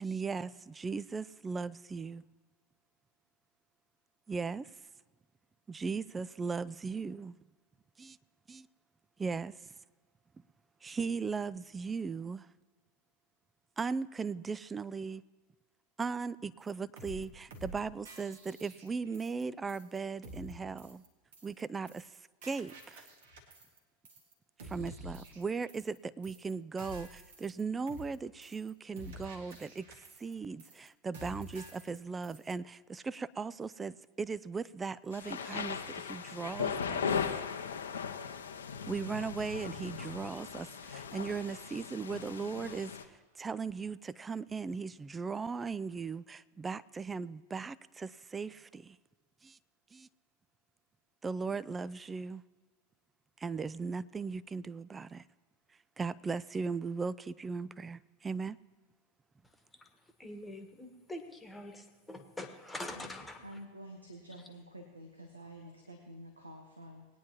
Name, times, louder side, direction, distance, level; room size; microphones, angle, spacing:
voice 1, 0.0-2.2 4.3-4.7 5.7-7.3 8.0-8.2 8.5-8.7 9.2-9.6 10.8-12.5 13.8-15.2 16.0-21.0 21.4-22.1 22.4-23.1 24.6-37.1 38.9-49.0 49.4-49.6 49.9-50.1 51.2-52.4 53.4-55.2 56.0-58.6, right 5 dB, 15° right, 0.3 m, -38 dB
sound 1, 16.7-16.8 17.0-17.2 17.5-17.8 18.0-19.4 19.7-20.0 20.2-20.5 20.8-21.1 21.3-21.6 21.9-22.1 22.4-23.8 24.0-24.3 24.6-26.0 26.2-26.5 26.8-27.6 27.9-28.1 28.4-28.7 29.0-30.3 30.6-30.9 31.1-32.0 32.2-32.5, right 1 dB, 70° right, 1.8 m, -49 dB
sound 2, 35.1-43.0, left 6 dB, 75° left, 0.8 m, -38 dB
voice 2, 60.2-63.6, left 1 dB, 10° left, 1.4 m, -44 dB
voice 3, 63.4-67.0, right 1 dB, 90° right, 1.2 m, -49 dB
20.0 x 9.5 x 3.0 m
figure-of-eight pair, 90°, 0 cm